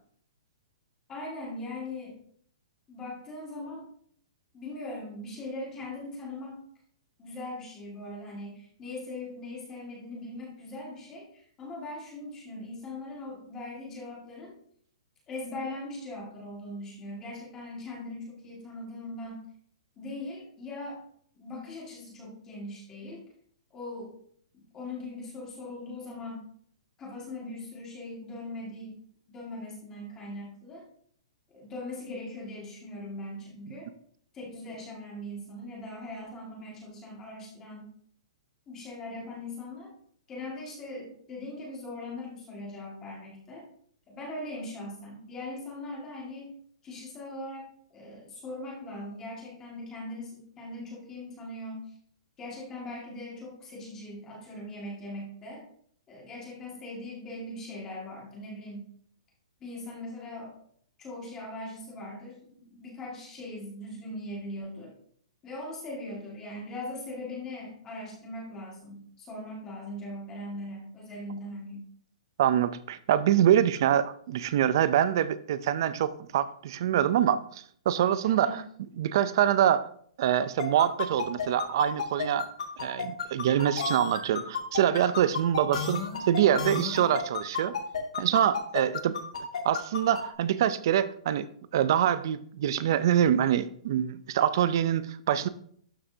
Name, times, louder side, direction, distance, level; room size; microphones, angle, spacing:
voice 1, 1.1-2.2 2.9-3.8 4.5-6.6 7.2-14.6 15.3-19.4 20.0-21.0 21.4-23.2 23.7-24.1 24.5-26.5 27.0-29.0 29.3-30.8 31.5-33.9 34.3-37.9 38.7-39.9 40.3-43.6 44.1-46.5 46.8-51.8 52.4-55.6 56.1-58.9 59.6-60.5 61.0-64.9 65.4-71.9 78.2-78.6, left 1 dB, 15° left, 1.9 m, -40 dB
voice 2, 72.4-78.6 79.0-79.9 80.2-82.5 82.8-87.7 88.2-89.2 89.6-91.5 91.7-95.5, right 10 dB, 40° right, 0.5 m, -25 dB
sound 1, 80.6-90.2, left 6 dB, 85° left, 2.3 m, -31 dB
12.0 x 6.4 x 2.7 m
hypercardioid pair, 175°, 3 cm